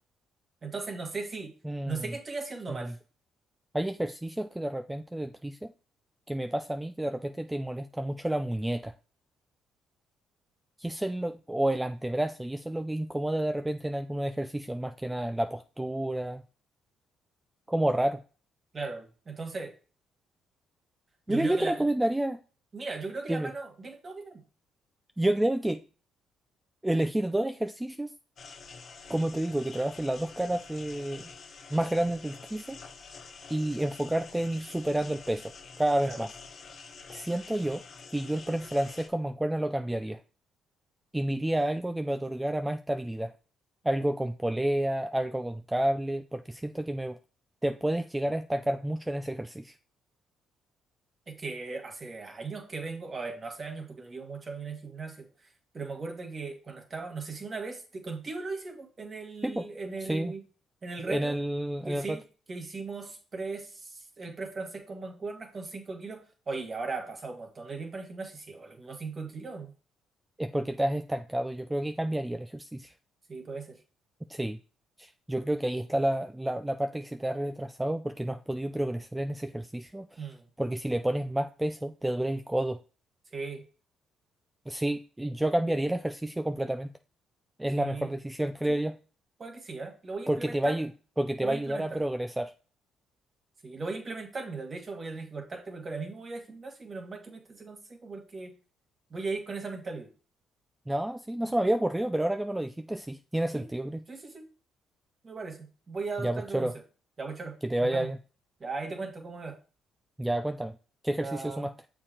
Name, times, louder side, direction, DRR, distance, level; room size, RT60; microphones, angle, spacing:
voice 1, 0.6-1.5 1.9-2.9 18.7-19.8 21.3-21.9 22.7-24.4 36.0-36.2 51.3-55.3 55.7-60.4 60.8-61.4 61.8-62.2 62.5-69.7 73.3-73.8 80.2-80.4 83.3-83.6 87.8-88.1 88.7-88.8 89.4-90.8 91.4-92.0 93.6-98.5 99.1-100.1 103.5-103.7 104.1-104.4 105.2-106.7 107.2-108.1 108.6-109.6 111.2-111.7, right 4 dB, 40° right, 3 dB, 1.7 m, -38 dB
voice 2, 1.6-2.1 2.7-2.9 3.7-5.7 6.3-8.9 10.8-16.4 17.7-18.2 21.3-22.4 23.3-23.5 25.2-25.8 26.8-28.1 29.1-31.3 31.7-32.8 33.5-35.5 35.8-36.3 37.1-37.8 38.1-40.2 41.1-43.3 43.8-47.2 47.6-49.8 59.4-59.6 60.0-60.3 61.1-62.2 70.4-72.9 74.3-74.6 75.0-80.3 80.6-82.8 84.7-86.9 87.6-89.0 90.3-90.9 91.2-92.5 100.9-104.0 106.2-106.7 107.6-108.2 110.2-110.8 111.0-111.7, right 1 dB, 10° right, 8 dB, 0.4 m, -30 dB
sound 1, 28.4-39.1, left 5 dB, 55° left, 1.3 m, -48 dB
6.8 x 4.8 x 2.9 m, 0.37 s
supercardioid pair, 65°, 0 cm